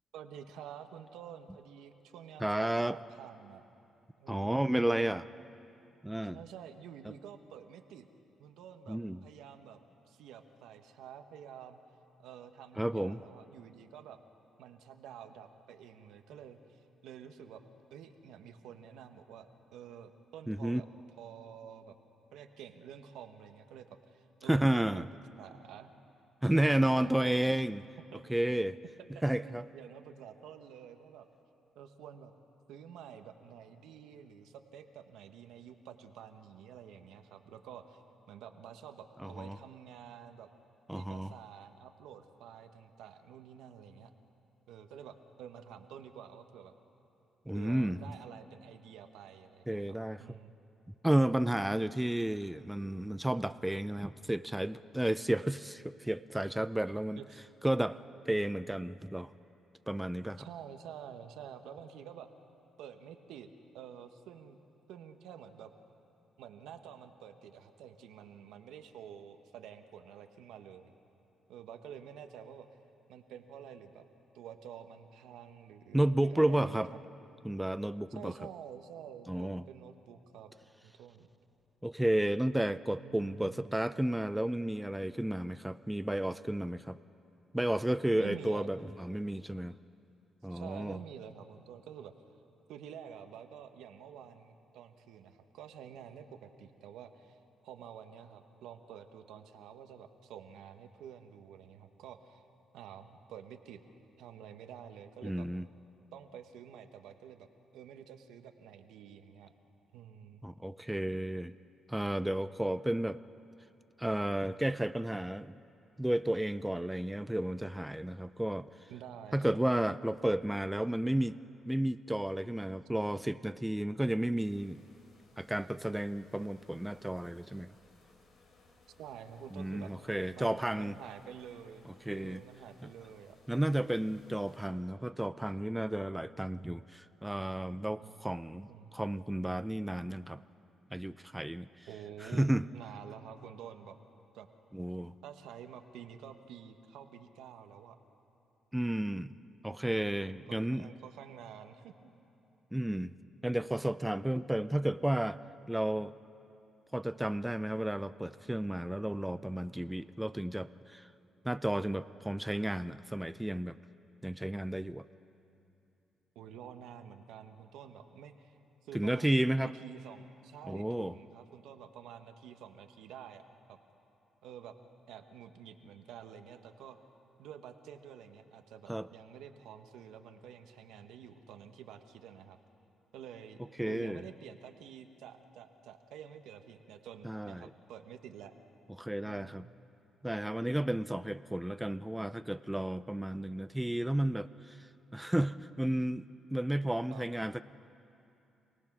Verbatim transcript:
สวัสดีครับคุณต้นพอดีช่วงเนี้ยครัคอมผบมพังอ่ะเออ๋ออเป็นไรอ่ะอ่าใช่ใช่อยู่ครับดีๆก็เปิดไม่ติดคุณต้นแบบอืมพยายามแบบเสียบสายชาร์จพยายามเอ่อคทำทุกอย่ารับผมงแล้วอ่ะอยู่ดีๆก็แบบมันชัตดาวน์ดับไปเองเลยก็เลยเลยรู้สึกแบบเอ้ยเนี่ยมีคนแนะนำบอกว่าเออต้นอือฮึ พอแบบพอแบบเขาเรียกเก่งเรื่องคอมอะไรเงี้ยก็เลยแบบเออวันนี้เลยมาปรึกษา แน่นอนตัวเองโอเคได้ครับอยากมาปรึกษาต้นเลยว่าแบบเออควรแบบซื้อใหม่แบบไหนดีหรือสเปคแบบไหนดีในยุคปัจจุบันนี้อะไรอย่างเงี้ยครับแล้วก็เหมือนแบบบาสชอบแบบเอาไว้อ๋อฮะทำงานแบบเอกอ๋อฮะสารอัปโหลดไฟล์ต่างๆนู่นนี่นั่นอะไรเงี้ยเออก็เลยแบบเออมาถามต้นดีกว่าว่าเผื่อแบบอืเผื่อมได้อะไรเป็นไอเดียไปอะไรโอเคเงี้ยครับได้ครับอืมเออปัญหาอยู่ที่มันมันชอบดับไปเองนะครับเสียบใช้เออเสียบเสียบเสียบสายชาร์จแบตแล้วมันก็ดับไปเองเหมือนกันหรอประมาณนี้ป่ะครับใช่ใช่ใช่ครับแล้วบางทีก็แบบเปิดไม่ติดเออขึ้นขึ้นแค่เหมือนแบบเหมือนหน้าจอมันเปิดติดอะครับแต่จริงๆมันมันไม่ได้โชว์แสดงผลอะไรขึ้นมาเลยเออบัสก็เลยไม่แน่ใจว่าแบบมันเป็นเพราะอะไรหรือแบบตัวจอมันพังหรือโน้ตบุ๊กหรือยังไงเปล่าครับครับคุณบาสโน้ตบุ๊กหรือเปล่าคใช่ใช่รับใช่อ๋อ ใช่เป็นโน้ตบุ๊กครับคุณต้นโอเคตั้งแต่กดปุ่มกดสตาร์ทขึ้นมาแล้วมันมีอะไรขึ้นมาไหมครับมี BIOS ขึ้นมาไหมครับ BIOS ก็คือไม่มีไอตัวแบบอ่าไม่มีใช่ไหมครับอ๋อใช่ไม่มีเลยครับคุณต้นก็คือแบบคือที่แรกอะบัสก็อย่างเมื่อวานตอนคืนนะครับก็ใช้งานได้ปกติแต่ว่าพอมาวันเนี้ยครับลองเปิดดูตอนเช้าว่าจะแบบส่งงานให้เพื่อนดูอะไรเงี้ยครับก็อ้าวเปิดไม่ติดทำอะไรไม่ได้เลยก็อืเลยแบบมต้องไปซื้อใหม่แต่บัสก็เลยแบบเออไม่รู้จะซื้อแบบไหนดีอย่างเงี้ยอืมอ๋อโอเคอ่าเดี๋ยวขอเป็นแบบอ่าแก้ไขปัญหาด้วยตัวเองก่อนอะไรเงี้ยเผื่อมันจะหายนะครับก็ได้ถ้าเกิดว่าครับเราเปิดมาแล้วมันไม่มีไม่มีจออะไรขึ้นมาครับรอสิบนาทีมันก็ยังไม่มีอาการแสดงประมวลผลหน้าจออะไรเลยใช่ไหมครับใช่ครับคุณอืต้นคือแบบมโอเคจมันอพัง มันหายไปเลยโอเคเออมันหายไปเลยอ่ะงั้นน่าจะเป็นจอพังนะเพราะจอพังนี่น่าจะหลายตังค์อยู่อ่าแล้วของอืม คอมคุณบาสนี่นานยังครับอายุไขเนี่ย โอ้ นานแล้วครับคุณต้นแบบแบบโอ้ถ้าใช้มาปีนี้ก็ปีเข้าปีที่เก้าแล้วอะอืมโอเคค่องั้นนข้างค่อนข้างนาน อืมงั้นเดี๋ยวขอสอบถามเพิ่มเติมถ้าเกิดว่าเราพอจะจำได้ไหมครับเวลาเราเปิดเครื่องมาแล้วเรารอประมาณกี่วิเราถึงจะหน้าจอจึงแบบพร้อมใช้งานอะสมัยที่ยังแบบยังใช้งานได้อยู่อะโอ้ยรอนานเหมือนกันคุณต้นแบบไม่คือประมาณถึงนาทีไหมครับนาทีสองใช่โอ้ ถึงครับคุณต้นแบบประมาณนาทีสองนาทีได้อะแบบเออแบบแอบหงุดหงิดเหมือนกันอะไรเงี้ยแต่ก็ด้วยบัดเจ็ตด้วยอะไรเงี้ยอาจจะแบบยังครับไม่ได้พร้อมซื้อแล้วมันก็ยังใช้งานได้อยู่ตอนนั้นที่บัสคิดอะนะครับก็เลยโอเคเออยังไม่ได้เปลี่ยนสักทีจะจะจะก็ยังไม่เปลี่ยนสักทีเนี่ยจนได้เนี่ยครับเปิดไม่ติดแล้วโอเคได้ครับได้ครับอันนี้ก็เป็นสองเหตุผลแล้วกันเพราะว่าถ้าเกิดรอประมาณหนึ่งนาทีแล้วมันแบบมันมันไม่พร้อมใช้งานสัก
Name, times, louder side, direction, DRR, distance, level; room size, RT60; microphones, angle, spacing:
voice 1, 0.1-3.6 4.2-5.1 6.3-8.1 8.4-9.8 10.1-11.8 12.2-14.2 14.6-17.6 17.9-20.9 21.2-22.0 22.3-25.0 25.4-25.9 26.5-27.6 28.1-28.2 29.3-31.3 31.7-32.3 32.7-38.0 38.3-40.5 40.9-44.1 44.7-46.7 47.5-50.5 57.2-57.4 60.4-62.3 62.8-63.5 63.7-64.6 64.9-65.7 66.4-70.9 71.5-72.7 73.1-74.0 74.3-77.0 78.1-80.5 80.8-81.3 83.0-83.6 88.2-88.7 90.5-92.1 92.7-97.4 97.6-102.4 102.7-103.8 104.2-105.5 106.1-109.5 109.9-110.4 118.9-119.5 129.0-130.1 130.3-133.4 138.0-138.2 138.5-138.9 141.9-144.0 144.3-144.5 145.2-148.0 149.7-152.1 166.3-173.8 174.4-174.8 175.1-177.0 177.4-182.6 183.1-188.5 189.2-189.7 197.1-197.3, right 8 dB, 85° right, 7 dB, 1.1 m, -49 dB
voice 2, 2.4-3.0 4.3-5.2 6.0-6.4 8.9-9.2 12.8-13.2 20.5-20.8 24.5-25.0 26.4-27.8 28.3-28.8 29.2-29.6 39.2-39.6 40.9-41.3 47.5-48.0 49.7-50.2 51.0-57.2 57.6-58.0 58.3-59.3 59.9-60.5 75.9-76.9 77.4-78.3 79.3-79.6 81.8-87.0 87.5-89.8 90.4-91.0 105.2-105.7 110.4-111.5 111.9-113.2 114.0-115.5 116.0-118.7 119.3-121.4 121.6-124.8 125.4-127.8 129.5-131.0 132.1-132.4 133.5-140.4 140.9-141.9 142.2-142.7 144.7-145.1 148.7-149.4 149.6-150.9 152.7-153.1 153.4-155.4 155.7-156.1 156.9-161.1 161.4-163.8 164.2-165.1 168.9-169.7 170.7-171.2 178.9-179.1 183.8-184.3 187.2-187.7 189.0-189.7 190.2-197.6, right 1 dB, 5° right, 12 dB, 0.4 m, -32 dB
sound 1, 124.4-134.7, left 2 dB, 65° left, 3.2 m, -64 dB
27.5 x 18.0 x 6.1 m, 2.8 s
cardioid pair, 90°, 0 cm